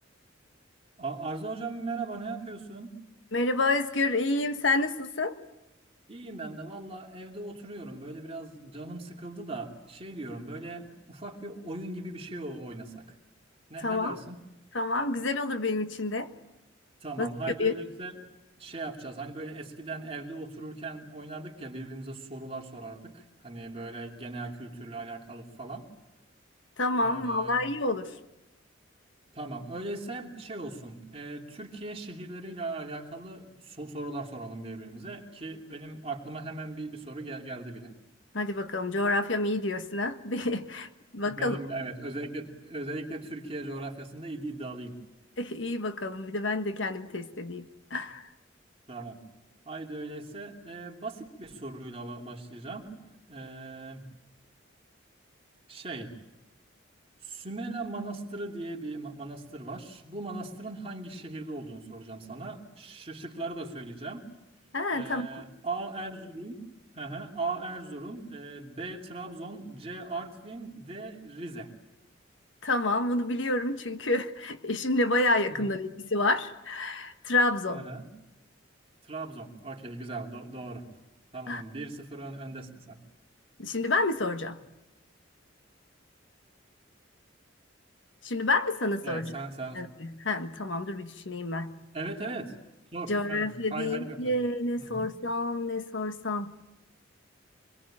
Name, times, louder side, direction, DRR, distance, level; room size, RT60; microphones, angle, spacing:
voice 1, 1.0-3.0 6.1-13.2 13.7-14.4 17.0-18.3 18.6-25.9 27.0-27.6 29.3-37.9 41.2-45.0 48.9-49.2 49.6-54.0 55.7-56.1 57.2-64.2 64.9-66.6 66.9-71.7 75.5-75.7 77.7-78.1 79.0-80.8 81.3-83.0 89.0-89.8 91.9-92.6 92.9-94.4 94.8-95.1, right 2 dB, 30° right, 1 dB, 3.0 m, -39 dB
voice 2, 3.3-5.4 13.8-14.1 14.7-16.3 17.2-17.3 17.6-17.7 26.8-28.1 38.3-40.9 41.1-41.6 45.4-48.2 64.7-65.4 72.6-77.9 81.5-81.6 83.6-84.6 88.2-89.3 89.7-91.7 93.1-96.6, left 2 dB, 70° left, 8 dB, 1.5 m, -29 dB
26.0 x 21.5 x 8.8 m, 0.94 s
head